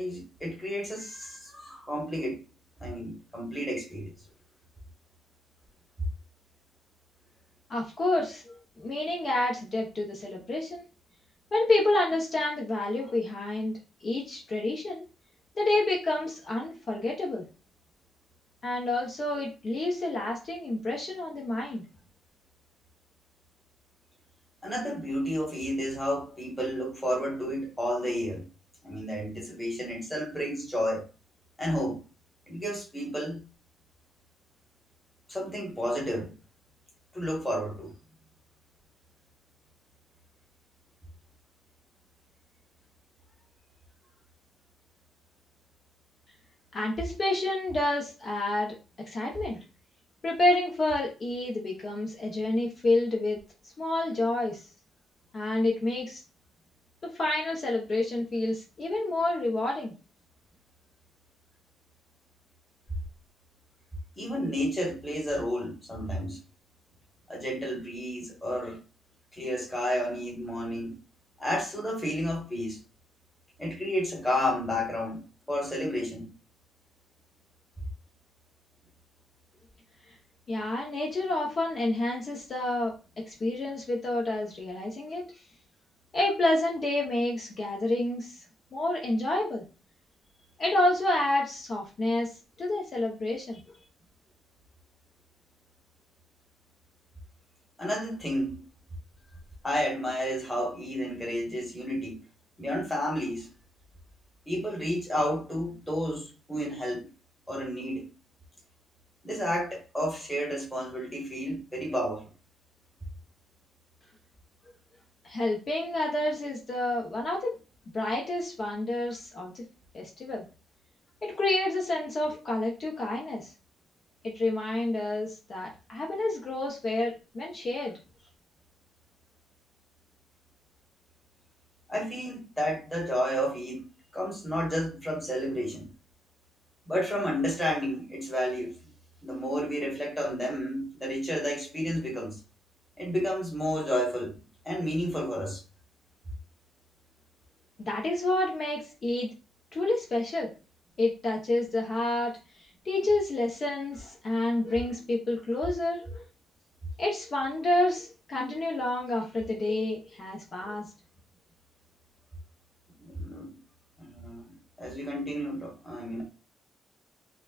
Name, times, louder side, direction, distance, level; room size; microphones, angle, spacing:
voice 1, 0.0-2.4 2.8-4.1 24.6-28.5 28.8-31.0 31.6-32.0 32.5-33.4 35.3-36.3 37.1-37.9 64.2-66.4 67.3-68.8 69.3-71.0 71.4-72.8 73.6-75.2 75.5-76.3 97.8-98.7 99.6-102.2 102.6-103.5 104.5-107.1 107.5-108.1 109.2-112.3 131.9-133.8 134.1-135.9 136.9-138.8 139.2-142.4 143.0-144.4 144.6-145.6 163.0-163.6 164.0-166.2, equal, 5° left, 1.4 m, -31 dB
voice 2, 7.7-10.9 11.5-13.7 14.0-15.0 15.5-17.4 18.6-21.8 46.7-48.7 49.1-49.6 50.2-53.4 53.8-54.7 55.3-56.2 57.0-59.9 80.5-82.9 83.3-85.4 86.1-88.4 88.7-89.6 90.6-92.3 92.6-93.6 115.2-117.5 117.9-119.6 119.9-120.4 121.2-123.5 124.2-127.9 147.8-149.3 149.7-150.5 151.0-152.3 152.8-156.2 157.0-160.9, left 2 dB, 40° left, 0.8 m, -29 dB
5.0 x 2.2 x 2.4 m
cardioid pair, 115°, 0 cm